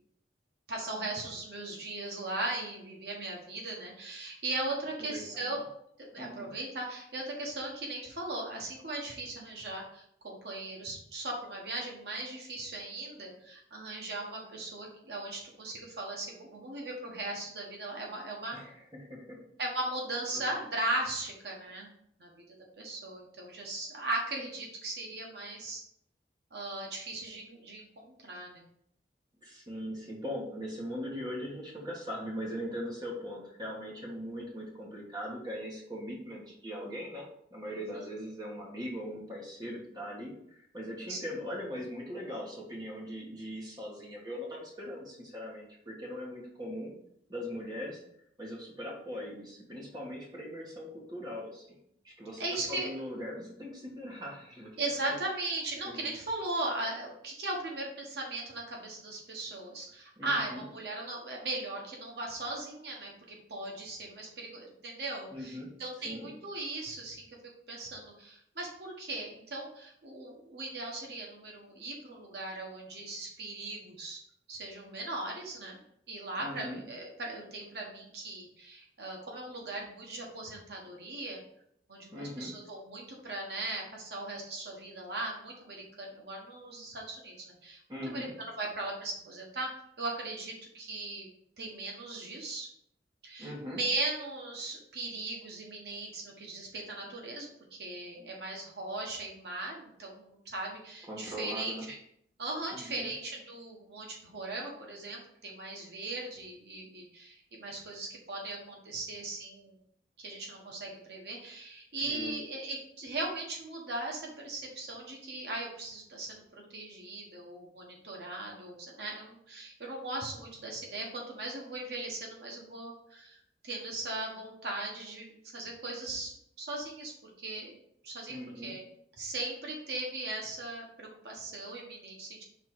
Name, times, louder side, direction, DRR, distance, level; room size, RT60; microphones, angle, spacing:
voice 1, 0.7-5.6 6.1-18.6 19.6-21.9 22.2-25.8 26.5-28.7 37.7-38.0 41.1-41.2 52.4-52.9 54.8-67.4 67.7-74.2 74.5-75.8 76.1-81.4 81.9-87.8 88.1-89.7 90.0-91.3 91.6-92.7 93.2-97.5 97.8-102.0 102.4-109.8 110.2-123.4 123.6-126.3 126.6-127.7 128.0-128.8 129.2-132.4, right 2 dB, 65° right, -1 dB, 1.2 m, -38 dB
voice 2, 5.0-5.6 6.2-6.5 18.5-19.4 20.3-20.4 29.4-46.9 47.3-48.0 48.4-51.8 52.0-54.7 55.8-56.1 60.2-60.6 65.3-65.7 66.0-66.3 76.4-76.8 82.1-82.5 87.9-88.3 93.4-93.8 101.1-101.9 102.7-103.1 112.0-112.3 128.3-128.7, equal, 25° right, -3 dB, 1.5 m, -40 dB
5.7 x 3.7 x 4.6 m, 0.71 s
head